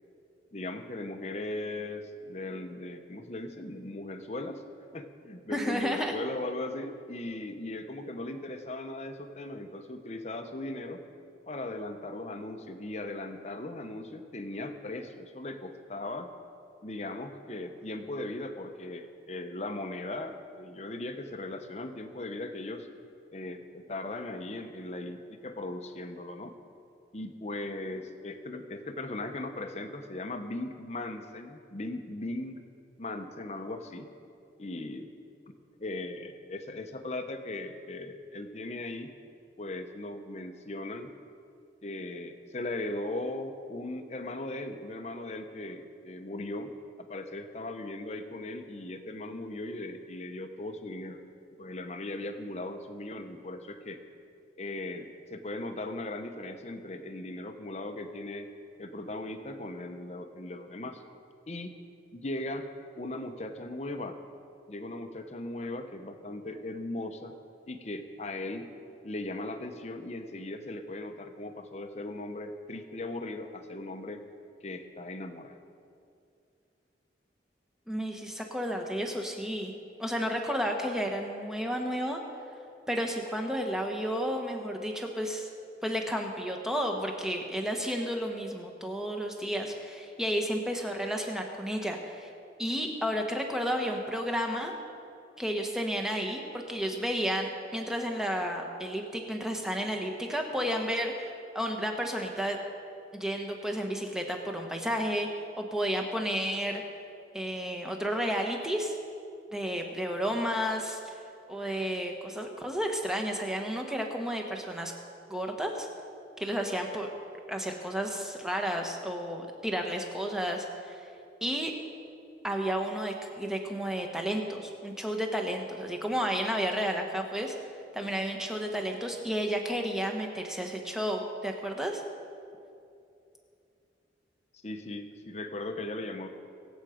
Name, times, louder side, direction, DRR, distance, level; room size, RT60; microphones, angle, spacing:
voice 1, 0.5-4.6 4.9-11.0 11.5-16.3 16.8-22.9 23.3-26.5 27.1-32.6 33.0-34.1 34.6-35.1 35.8-39.1 39.6-41.1 41.8-46.7 47.0-51.2 51.6-54.0 54.6-58.5 58.8-61.0 61.5-61.7 62.1-62.7 63.0-64.2 64.7-67.3 67.7-68.7 69.0-74.2 74.6-75.6 134.6-136.3, left 2 dB, 35° left, 7 dB, 0.8 m, -38 dB
voice 2, 5.5-6.1 77.9-79.7 80.0-82.2 82.9-85.5 85.8-92.3 92.6-94.7 95.4-102.6 103.1-106.8 107.3-109.0 109.5-111.2 111.5-114.9 115.3-115.9 116.4-117.1 117.5-121.1 121.4-121.7 122.4-127.5 127.9-132.0, equal, 5° right, 2 dB, 1.2 m, -32 dB
23.0 x 8.1 x 5.1 m, 2.6 s
head